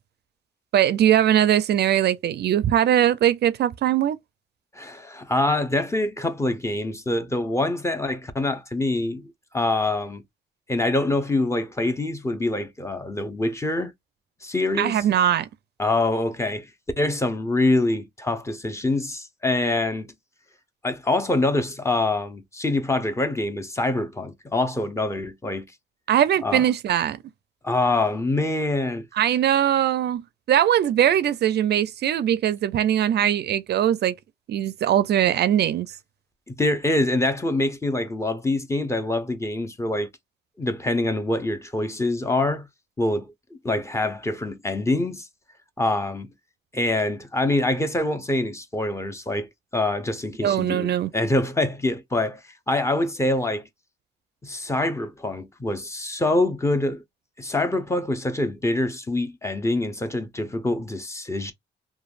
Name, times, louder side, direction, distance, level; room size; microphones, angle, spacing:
voice 1, 0.7-4.2 14.8-15.5 26.1-27.2 29.1-34.1 34.5-35.9 50.4-51.1, right 10 dB, 55° right, 0.4 m, -21 dB
voice 2, 4.7-10.2 10.7-13.9 14.4-15.0 15.8-16.7 17.0-20.1 20.8-25.7 26.4-26.6 27.6-29.1 36.6-40.1 40.6-42.7 43.0-43.3 43.6-45.3 45.8-46.3 46.7-53.7 54.4-57.0 57.4-61.5, left 2 dB, 15° left, 0.6 m, -25 dB
3.2 x 2.2 x 2.4 m
cardioid pair, 90°, 20 cm